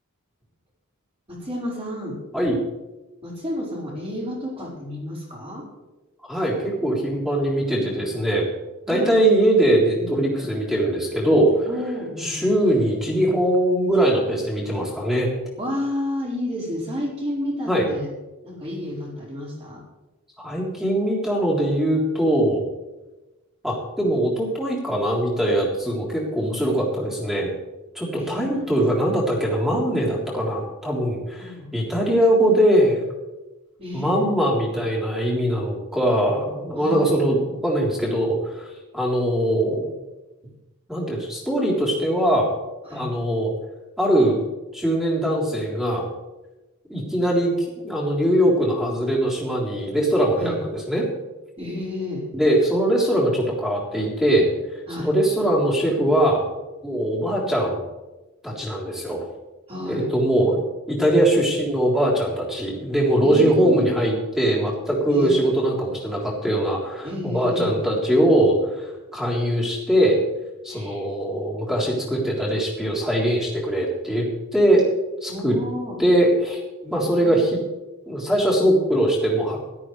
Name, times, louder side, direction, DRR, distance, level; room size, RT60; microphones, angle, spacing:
voice 1, 1.3-2.2 3.2-5.7 8.8-9.2 10.0-10.1 11.6-12.5 15.6-18.1 18.4-19.8 28.2-28.8 31.4-31.7 33.8-34.2 36.8-37.1 42.8-43.1 50.4-50.6 51.6-52.3 54.9-55.1 59.7-60.1 63.2-63.9 65.1-65.4 67.0-67.7 70.7-71.0 75.3-76.0 76.8-77.5, left 1 dB, 25° right, -5 dB, 4.7 m, -31 dB
voice 2, 6.3-8.4 8.9-11.7 12.2-15.3 17.7-17.9 20.4-22.6 23.6-27.5 28.0-33.0 33.9-38.7 38.9-39.9 40.9-42.5 42.9-43.5 44.0-44.4 44.7-46.0 46.9-47.5 47.8-51.1 52.3-54.5 55.0-56.4 56.8-57.8 58.4-59.3 59.9-60.6 60.9-70.2 70.6-74.2 74.5-74.9 75.2-75.5 76.0-76.6 76.9-77.6 78.1-79.6, right 1 dB, ahead, -4 dB, 3.5 m, -21 dB
17.5 x 12.5 x 3.3 m, 1.1 s
head